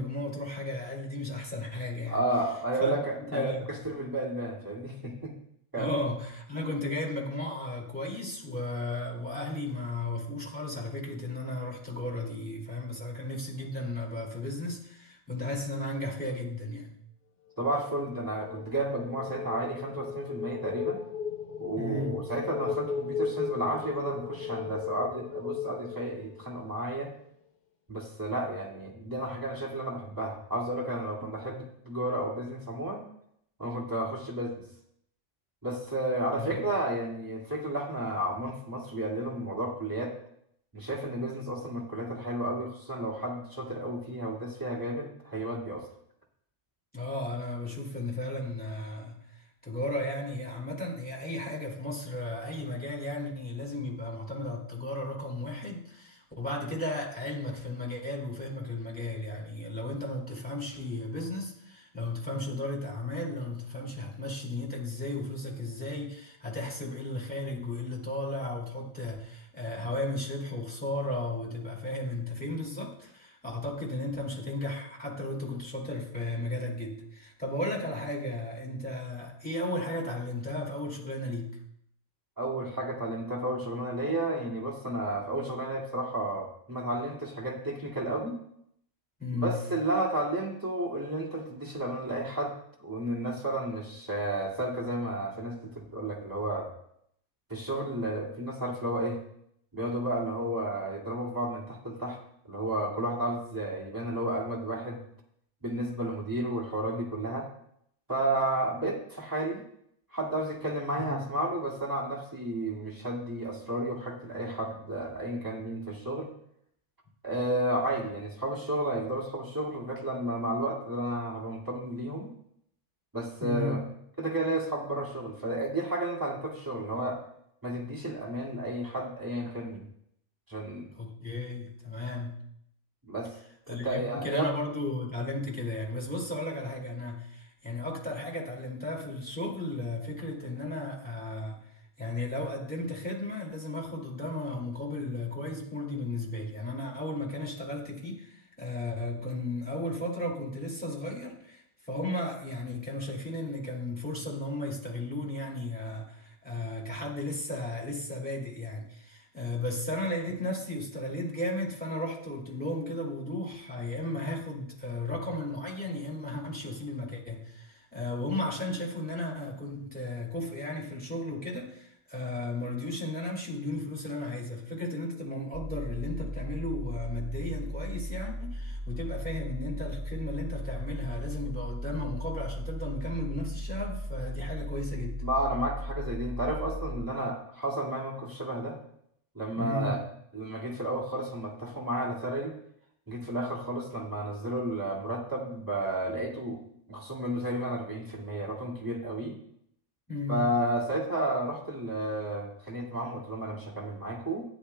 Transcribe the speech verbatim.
مجموعة تروح حاجة أقل دي مش أحسن حاجة يعني. اه انا ف اقول لك انت لا آه تشتري بالباقي المال، فاهمني؟ كمل. آه، أنا كنت جايب مجموع كويس و... وأهلي ما وافقوش خالص على فكرة إن أنا أروح تجارة دي، فاهم؟ بس أنا كان نفسي جدا أبقى في بيزنس، كنت حاسس إن أنا هنجح فيها جدا يعني. طبعا الفل ده، انا كنت جايب مجموع ساعتها عالي خمسة وتسعين في المية تقريبا. مم. وساعتها دخلت كمبيوتر ساينس بالعافيه بدل ما اخش هندسه، قعدت بص قعدت يتخانق- يتخانقوا معايا. بس لا يعني دي انا حاجه انا شايف ان انا بحبها. عاوز اقول لك انا لو كنت بحب تجاره او بيزنس عموما انا كنت هخش بيزنس. بس آه، على فكره يعني الفكره اللي احنا عموما في مصر بيقللوا من موضوع الكليات. مش شايف ان البيزنس اصلا من الكليات الحلوه قوي، خصوصا لو حد شاطر قوي فيها وداس فيها جامد هيودي اصلا. اه، انا بشوف ان فعلا آه، تجارة يعني عامة هي اي حاجة في مصر، آه، اي مجال يعني لازم يبقى معتمد على التجارة رقم واحد، وبعد كده علمك في المجال وفهمك للمجال. يعني لو انت ما بتفهمش بيزنس، لو ما بتفهمش إدارة أعمال، لو ما بتفهمش هتمشي دنيتك ازاي وفلوسك ازاي، هتحسب ايه اللي خارج وايه اللي طالع، وتحط آه، هوامش ربح وخسارة، وتبقى فاهم انت فين بالظبط، اعتقد ان انت مش هتنجح حتى لو انت كنت شاطر في مجالك جدا. طب اقول لك على حاجه، انت ايه اول حاجه اتعلمتها في اول شغلانه ليك؟ اول حاجه اتعلمتها في اول شغلانه ليا، يعني بص انا في اول شغلانه ليا بصراحه ما اتعلمتش حاجات تكنيكال قوي. بس اللي امم. انا اتعلمته ان انت ما تديش الامان لاي حد، وان الناس فعلا مش آه، سالكه زي ما في ناس بتقول لك اللي هو في الشغل. آه، في ناس عارف اللي هو ايه، بيقعدوا بقى اللي هو يضربوا في بعض من تحت لتحت، اللي هو كل واحد عاوز يبان اللي هو اجمد واحد بالنسبه للمدير والحوارات دي كلها. فبقيت في حالي، حد عاوز يتكلم معايا هسمع له، بس انا عن نفسي مش هدي اسراري وحاجتي لاي حد آه، ايا كان مين في الشغل. آه عادي يعني اصحاب الشغل هيفضلوا اصحاب الشغل لغايه لما مع الوقت انا هبقى مطمن ليهم. بس آه امم. كده كده ليا اصحاب بره الشغل، فدي الحاجه اللي انا اتعلمتها في الشغل، اللي هو ما تديش الامان لاي حد ايا كان مين. عشان اوكي، تمام. بس انت يمكن يا انا يا- برضو اتعلمت كده يعني. بس بص اقول لك على حاجه، انا يعني اكتر حاجه اتعلمتها في الشغل آه، فكره ان انا آه، يعني لو قدمت خدمه لازم اخد قدامها مقابل كويس مرضي بالنسبه لي. يعني انا اول مكان اشتغلت فيه آه، كان اول فتره كنت لسه صغير، فهم يعني كانوا شايفين ان كان فرصه ان هم يستغلوني يعني آه، آه، كحد لسه لسه بادئ يعني. آه، بس انا لقيت نفسي واستغليت جامد، فانا رحت قلت لهم كده بوضوح، يا اما هاخد آه، الرقم المعين يا اما همشي واسيب المكان. آه، وهم عشان شافوا ان انا كنت آه، كفء يعني في الشغل وكده، آه، ما رضيوش ان انا امشي ويدوني الفلوس اللي انا عايزها. ففكره ان انت تبقى مقدر اللي انت بتعمله آه، ماديا كويس يعني، وتبقى فاهم ان انت الخدمه اللي انت بتعملها لازم يبقى قدامها مقابل عشان تفضل مكمل بنفس الشغف، فدي حاجه كويسه جدا. ما انا معاك في حاجه زي دي. انت عارف اصلا ان انا حصل معايا موقف شبه ده لما امم. لما جيت في الاول خالص هم اتفقوا معايا على سالري. جيت في الاخر خالص لما نزلوا المرتب آه، لقيته مخصوم منه تقريبا أربعين في المية، رقم كبير قوي. امم. فساعتها رحت ال- اتخانقت معاهم، قلت لهم انا مش هكمل معاكم.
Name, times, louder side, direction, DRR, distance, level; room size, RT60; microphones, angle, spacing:
voice 1, 0.0-2.2 2.8-3.0 3.3-3.7 5.8-16.9 21.8-22.2 36.4-36.6 46.9-81.6 89.2-89.6 111.0-111.2 123.4-123.8 131.0-132.4 133.7-141.6 142.0-185.2 189.6-190.0 200.1-200.5, left 2 dB, 5° left, -3 dB, 2.3 m, -35 dB
voice 2, 2.1-3.5 3.8-5.3 5.7-5.9 17.6-21.0 21.6-27.1 27.9-33.0 33.6-34.6 35.6-40.1 40.7-45.9 82.4-88.4 89.3-92.5 92.8-96.7 97.5-99.2 99.7-102.2 102.5-105.0 105.6-107.5 108.1-109.6 110.1-116.3 117.2-122.3 123.1-123.8 124.2-127.2 127.6-129.8 130.5-130.9 133.0-133.3 133.7-134.5 185.2-188.8 189.3-190.0 190.3-192.6 193.1-196.6 196.9-199.4 200.3-204.4, right 1 dB, 15° right, -4 dB, 2.0 m, -32 dB
sound 1, 17.8-26.7, left 7 dB, 50° left, 0.6 m, -36 dB
sound 2, 175.5-187.0, equal, 55° right, 1.2 m, -37 dB
13.5 x 10.5 x 2.2 m, 0.72 s
omnidirectional pair, 1.2 m